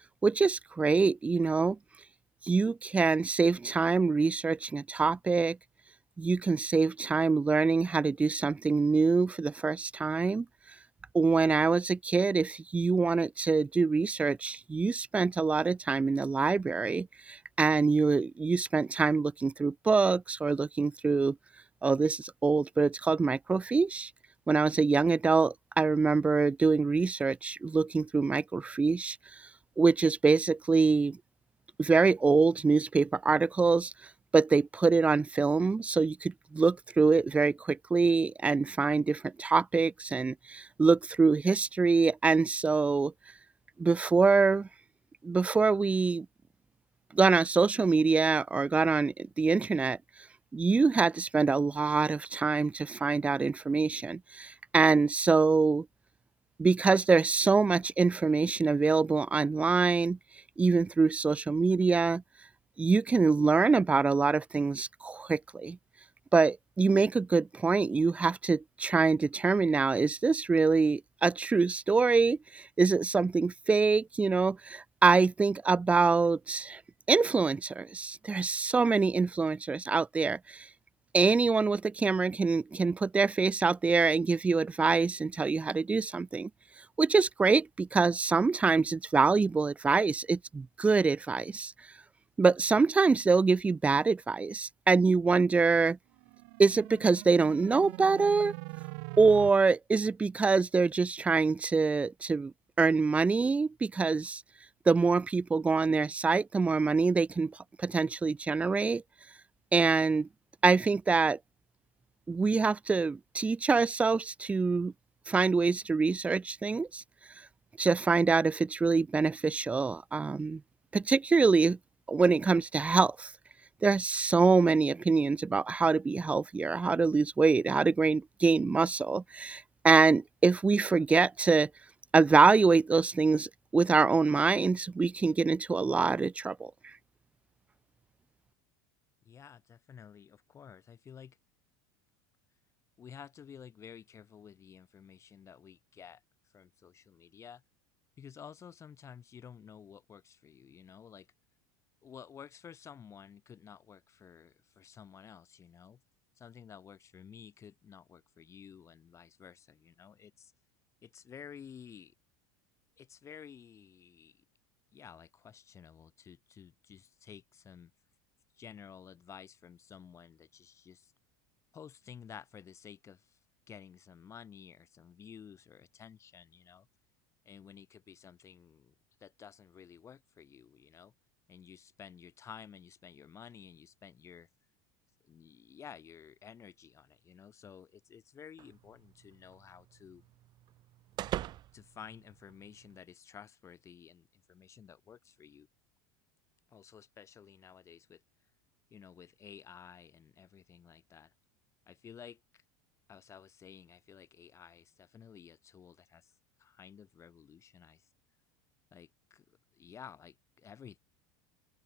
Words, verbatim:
which is great, you know. You can save time researching a topic. You can save time learning how to do something new for the first time. When I was a kid, if you wanted to do research, you spent a lot of time in the library, and you you spent time looking through books or looking through, oh, this is old, but it's called microfiche. When I was a young adult, I remember doing research looking through microfiche, which is basically very old newspaper articles, but they put it on film so you could look through it very quickly and find different topics and look through history. And so before before we got on social media or got on the internet, you had to spend a lot of time to find out information. And so because there's so much information available online, even through social media, you can learn about a lot of things quickly. But you make a good point. You have to try and determine now, is this really a true story? Is it something fake? You know, I think about influencers. There's so many influencers out there. Anyone with a camera can can put their face out there and give you advice and tell you how to do something, which is great because sometimes it's valuable advice. It's good advice, but sometimes they'll give you bad advice, and you wonder, is it because they don't know better, or is it because they're just trying to to earn money? Because the more people go on their site, the more money they can p- potentially generate. And I think that we have to teach ourselves to find ways to research things to find out if it's really beneficial, um, particularly when it comes to health. There are so many opinions about how to be healthier, how to lose weight, how to gain, gain muscle. And if we forget to evaluate those things with our own minds, we can get into a lot of trouble. Yeah, definitely. Of course. I feel like we have to be like very careful with the information that we get from social media, because also sometimes you don't know what works for you, you know? Like what works for someone could not work for for someone else, you know? Something that works for me could not work for you and vice versa, you know? It's it's very it's very yeah, like questionable to to just take some general advice from someone that just just posting that for the sake of getting some money or some views or attention, you know, and when it could be something that doesn't really work for you, you know, and you spend your time and you spend your money and you spend your yeah your energy on it, you know. So it's it's very important to know how to to find information that is trustworthy and information that works for you. Also, especially nowadays with you know with A I and everything like that. I feel like, as I was saying, I feel like A I is definitely a tool that has kind of revolutionized, like, yeah, like everything.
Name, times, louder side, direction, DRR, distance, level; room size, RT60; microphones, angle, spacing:
voice 1, 0.2-1.8 2.4-5.6 6.2-10.5 11.1-21.4 21.8-24.1 24.5-29.2 29.8-31.2 31.8-33.9 34.3-43.1 43.8-44.7 45.2-46.3 47.1-50.0 50.5-55.9 56.6-60.2 60.6-62.2 62.8-65.8 66.3-76.8 77.1-80.7 81.1-86.5 87.0-91.7 92.4-96.0 96.6-98.5 99.2-102.5 102.8-104.4 104.9-109.0 109.7-110.3 110.6-111.4 112.3-114.9 115.3-117.0 117.8-120.6 120.9-121.8 122.1-123.3 123.8-131.7 132.1-136.7, right 4 dB, 10° right, 0.5 m, -25 dB
sound 1, 96.2-99.5, right 37 dB, 65° right, 3.5 m, -43 dB
voice 2, 139.2-141.4 143.0-147.6 148.2-151.3 152.0-156.0 156.4-160.5 161.0-162.1 163.0-164.4 164.9-167.9 168.5-171.1 171.7-173.4 173.7-176.9 177.4-178.9 179.2-181.1 181.5-184.5 185.2-190.3 191.7-195.7 196.7-198.2 198.9-201.3 201.9-202.6 203.1-206.3 206.6-208.1 208.9-211.0, left 8 dB, 25° left, 6.0 m, -53 dB
sound 2, 188.6-193.0, right 13 dB, 40° right, 2.0 m, -44 dB
open air
supercardioid pair, 145°, 12 cm